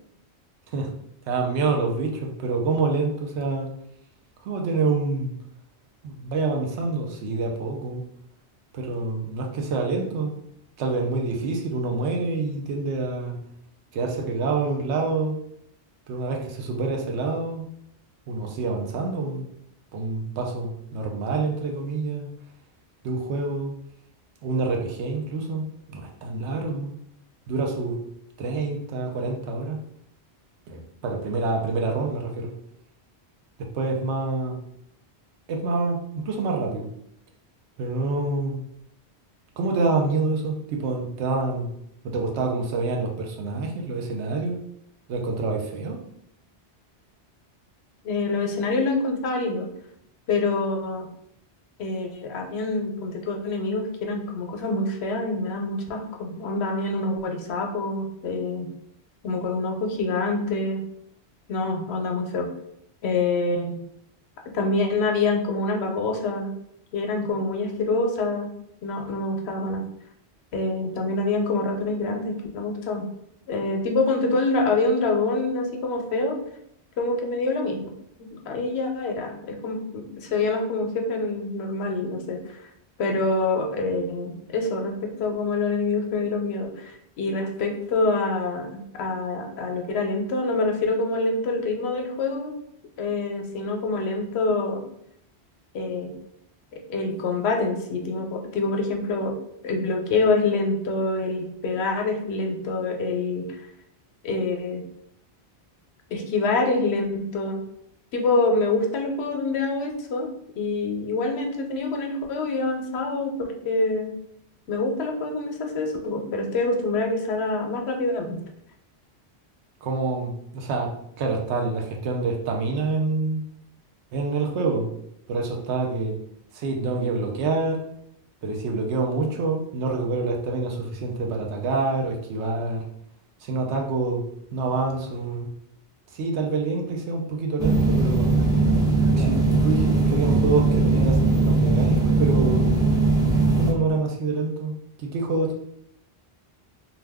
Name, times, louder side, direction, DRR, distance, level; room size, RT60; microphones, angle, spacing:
voice 1, 1.3-3.7 4.4-5.3 6.0-8.0 8.7-10.4 10.8-13.4 13.9-15.4 16.1-17.7 18.3-19.5 19.9-22.3 23.0-23.7 24.4-26.9 27.5-28.0 28.4-29.8 30.7-32.5 33.6-34.6 35.5-36.9 37.8-38.6 39.6-41.7 42.0-44.6 45.1-46.0 119.8-120.9 121.2-123.4 124.1-124.9 125.3-126.2 126.5-127.8 128.4-132.8 133.4-134.3 134.5-135.5 136.1-138.3 139.2-142.7 143.6-145.6, right 3 dB, 85° right, 2 dB, 0.9 m, -27 dB
voice 2, 48.0-49.7 50.3-51.1 51.8-58.7 59.2-60.8 61.5-62.5 63.0-63.8 64.5-66.5 66.9-68.5 68.8-69.8 70.5-73.1 73.5-76.4 77.0-77.9 78.2-82.6 83.0-92.5 93.0-94.8 95.7-96.1 96.7-99.3 99.6-103.6 104.2-104.8 106.1-107.6 108.1-110.3 110.6-114.1 114.7-118.4, left 3 dB, 75° left, 3 dB, 0.8 m, -26 dB
sound 1, 137.6-143.7, right 3 dB, 5° right, 0.3 m, -20 dB
2.5 x 2.3 x 3.3 m, 0.75 s
omnidirectional pair, 1.1 m